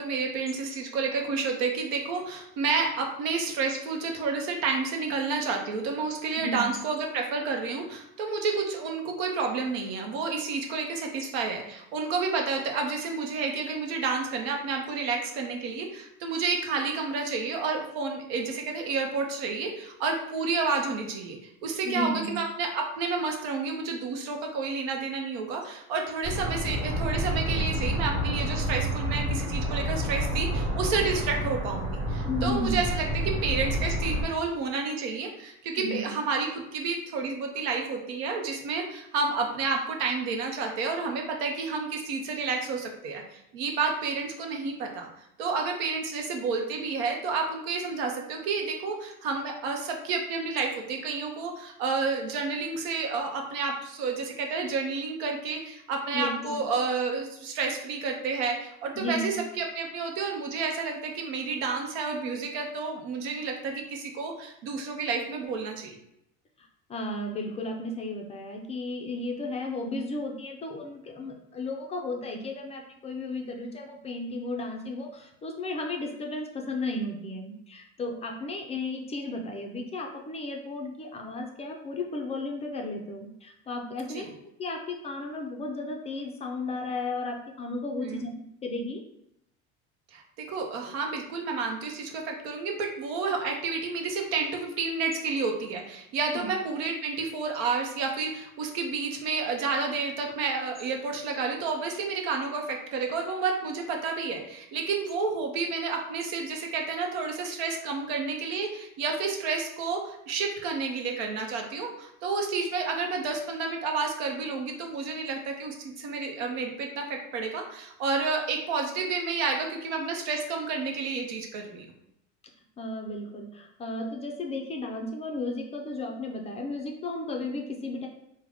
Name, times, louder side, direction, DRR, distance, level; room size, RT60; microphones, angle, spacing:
voice 1, 0.0-45.1 45.4-66.0 84.1-84.3 88.0-88.2 90.1-121.9, right 4 dB, 90° right, 2 dB, 0.7 m, -30 dB
voice 2, 6.4-6.7 21.8-22.4 32.3-32.9 35.8-36.2 56.1-56.5 59.0-59.4 66.9-84.3 84.6-89.0 96.3-96.5 122.8-128.1, left 2 dB, 20° left, 2 dB, 0.3 m, -34 dB
Costal Highway Ambiance, 26.2-34.2, equal, 70° right, 1.3 m, -29 dB
3.5 x 2.2 x 3.4 m, 0.80 s
cardioid pair, 135°, 30 cm